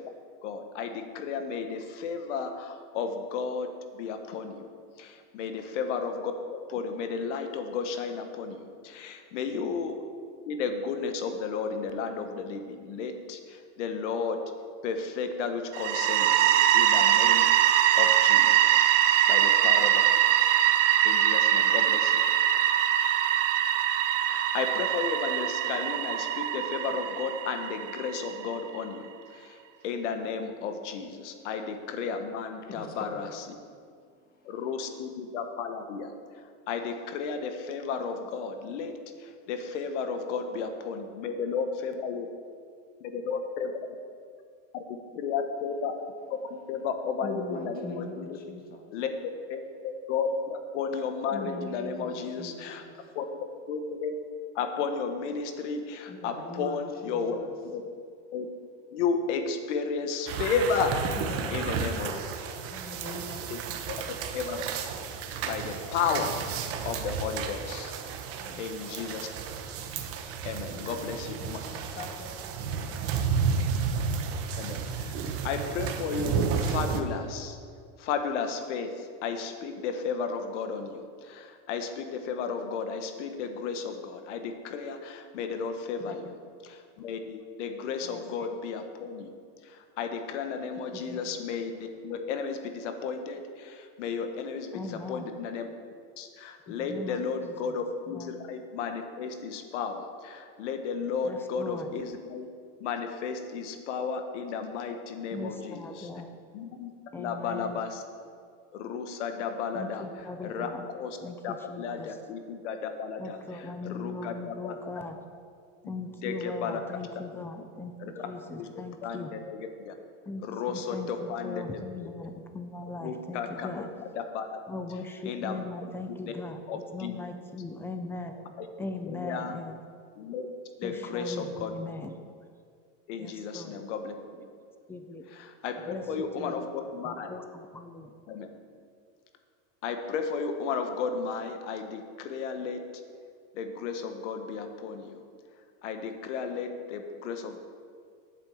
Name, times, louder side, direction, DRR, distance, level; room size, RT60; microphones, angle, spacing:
voice 1, 0.4-4.7 5.0-6.3 6.7-10.0 10.5-14.4 14.8-18.9 19.3-19.9 21.0-22.3 24.2-33.6 34.4-36.1 36.7-42.3 43.0-43.7 44.7-45.9 46.3-48.4 48.9-52.8 53.1-53.3 53.7-54.2 54.5-57.4 57.7-57.8 58.3-58.5 58.9-61.2 61.5-62.1 63.5-63.6 63.9-64.0 64.3-64.6 65.4-66.4 66.8-67.9 68.6-69.3 70.4-71.6 74.6-77.6 78.0-89.3 89.6-95.7 96.2-102.5 102.8-106.1 106.5-108.0 108.7-110.1 110.4-110.7 110.9-111.2 111.4-113.4 113.8-114.7 115.8-115.9 116.2-116.8 118.0-118.1 118.6-119.9 120.4-121.8 123.0-123.9 124.3-124.5 125.2-125.6 126.7-127.2 128.6-128.7 129.1-129.6 130.2-130.5 130.8-131.7 133.1-134.5 135.3-137.3 138.3-138.5 139.8-142.9 143.5-145.2 145.8-147.6, left 5 dB, 80° left, 6 dB, 1.3 m, -33 dB
sound 1, 15.7-28.4, right 11 dB, 85° right, 0.7 m, -23 dB
voice 2, 32.6-33.3 34.3-34.5 47.2-48.9 51.3-53.1 56.1-57.5 61.1-64.0 68.4-69.2 70.7-71.1 71.4-73.4, left 2 dB, 25° left, 2 dB, 1.5 m, -42 dB
sound 2, 60.3-77.0, right 6 dB, 40° right, 0.9 m, -32 dB
voice 3, 86.0-86.3 88.0-88.5 90.9-91.2 94.7-95.3 96.7-97.8 98.1-98.4 101.2-101.9 105.3-106.4 107.1-107.8 109.7-110.9 111.2-112.2 113.2-115.2 115.9-119.3 120.3-123.9 124.7-128.4 128.8-129.8 130.8-132.2 133.2-133.8 134.9-135.5 135.9-136.5 137.0-138.1, left 3 dB, 5° left, 7 dB, 0.3 m, -40 dB
8.9 x 7.5 x 7.7 m, 2.2 s
supercardioid pair, 160°, 36 cm